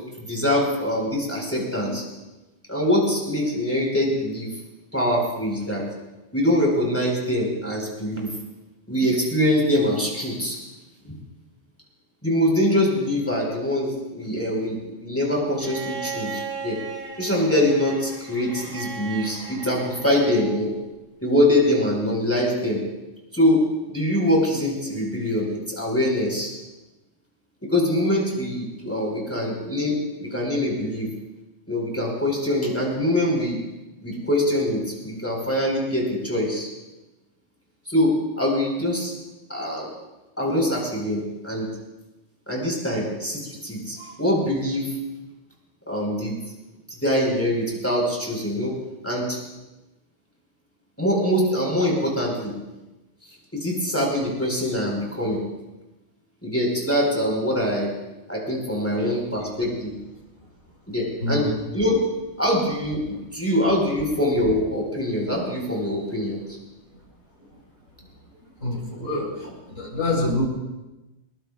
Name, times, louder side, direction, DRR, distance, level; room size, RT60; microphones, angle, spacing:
voice 1, 0.2-2.0 2.7-4.5 4.9-5.9 6.3-8.3 8.9-10.6 11.0-11.1 12.2-16.8 17.2-20.7 21.2-22.8 23.3-23.6 23.9-26.5 27.6-31.1 31.7-33.6 34.0-36.7 37.9-39.1 39.5-39.9 40.4-41.7 42.5-44.9 45.9-46.4 47.0-48.7 49.0-49.4 51.0-52.5 53.5-55.4 56.4-57.9 58.3-59.9 60.9-61.5 61.7-62.0 62.4-66.4 68.9-69.1, left 1 dB, 10° left, -2 dB, 4.4 m, -23 dB
Bowed string instrument, 15.6-20.6 22.1-22.2, right 5 dB, 50° right, 4.5 m, -36 dB
voice 2, 61.2-61.5 68.6-70.5, left 1 dB, 85° left, -5 dB, 4.3 m, -26 dB
22.0 x 22.0 x 2.4 m, 1.0 s
omnidirectional pair, 1.3 m